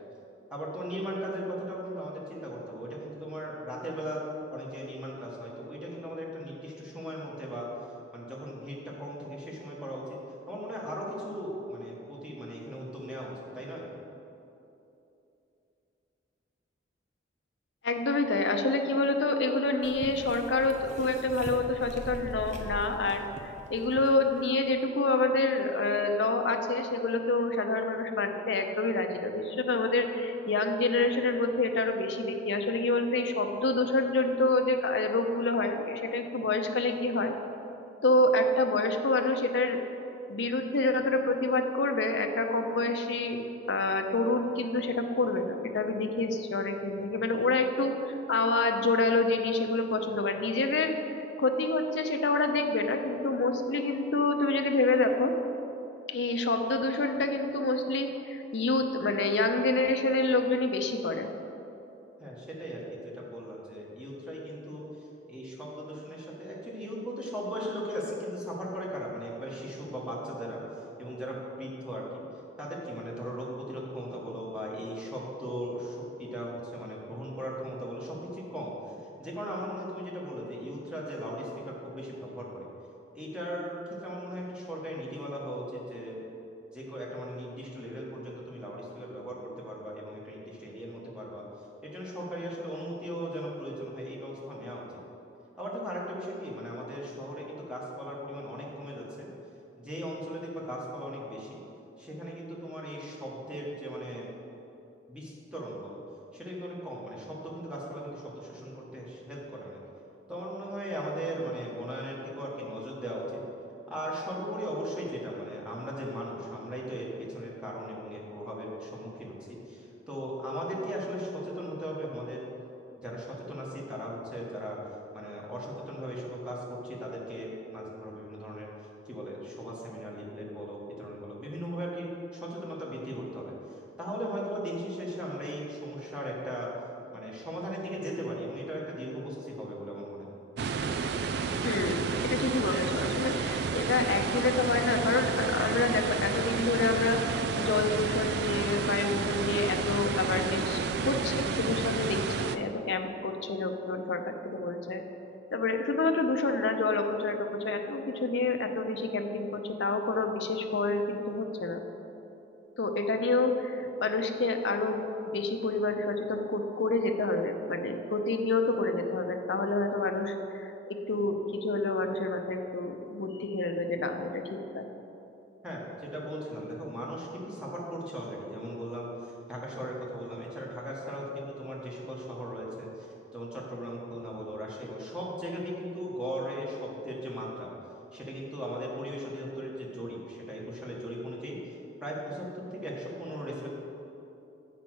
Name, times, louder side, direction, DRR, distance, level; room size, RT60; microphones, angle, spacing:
voice 1, 0.5-4.2 4.5-7.7 8.1-10.2 10.5-13.9 62.2-70.6 71.0-72.3 72.6-78.9 79.2-82.7 83.1-86.2 86.7-91.4 91.8-94.8 95.6-99.3 99.8-101.6 102.0-104.3 105.1-106.0 106.3-109.8 110.3-113.4 113.9-122.5 123.0-124.8 125.1-128.7 129.1-136.7 137.1-140.3 175.6-187.7 188.1-193.7, equal, 5° right, -5 dB, 1.5 m, -38 dB
voice 2, 17.8-37.3 38.0-39.8 40.3-50.9 51.4-55.3 56.1-61.3 141.6-155.0 155.5-161.8 162.8-170.7 171.1-174.8, left 3 dB, 75° left, 6 dB, 0.6 m, -28 dB
sound 1, 19.8-24.4 24.7-24.8, right 1 dB, 40° right, 0.8 m, -42 dB
sound 2, 140.6-152.6, right 5 dB, 65° right, 0.4 m, -31 dB
8.3 x 5.0 x 6.2 m, 2.9 s
head